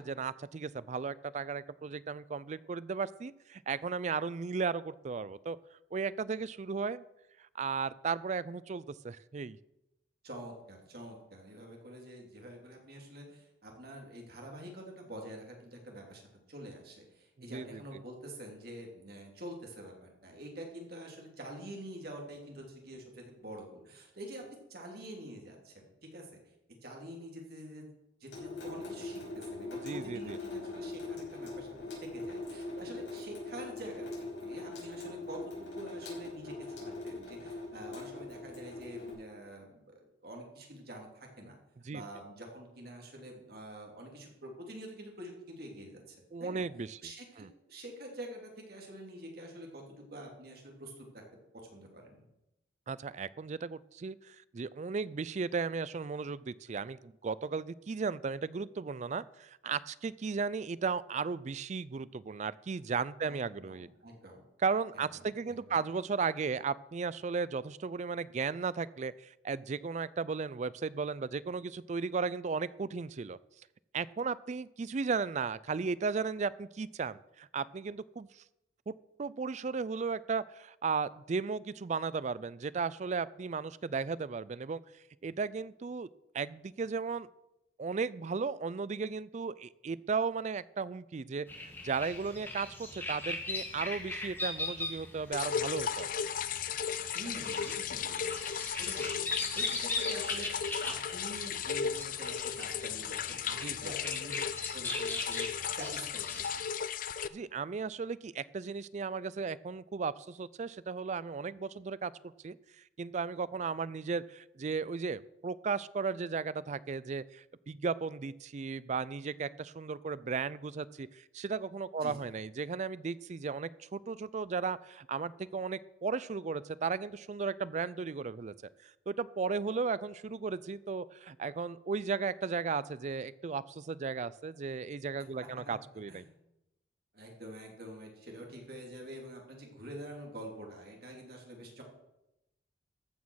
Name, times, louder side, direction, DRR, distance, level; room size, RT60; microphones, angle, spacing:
voice 1, 0.0-5.6 5.9-7.0 7.5-9.6 17.5-17.8 29.8-30.4 41.9-42.0 46.3-47.0 47.4-47.5 52.9-63.9 64.6-73.4 73.9-78.3 78.9-79.0 79.2-84.8 85.2-86.1 86.3-87.3 87.8-96.1 103.6-103.7 107.3-112.6 113.0-128.5 128.8-136.2, right 5 dB, 40° right, 19 dB, 0.4 m, -35 dB
voice 2, 10.2-16.2 16.5-26.4 26.8-27.9 28.2-41.6 41.9-46.6 47.0-51.2 51.7-52.2 63.2-64.4 64.9-65.8 97.1-98.4 98.8-104.3 104.7-105.5 105.7-106.6 122.0-122.3 135.5-135.7 136.1-136.2 137.1-141.8, right 1 dB, 55° right, 1 dB, 3.0 m, -47 dB
Water tap faucet / Sink (filling or washing) / Drip, 28.3-39.1, left 2 dB, 75° left, 5.6 m, -42 dB
sound 1, 91.5-106.7, left 2 dB, 10° left, 1.7 m, -40 dB
sound 2, 95.3-107.3, left 7 dB, 45° left, 0.4 m, -35 dB
14.5 x 6.3 x 6.3 m, 0.88 s
head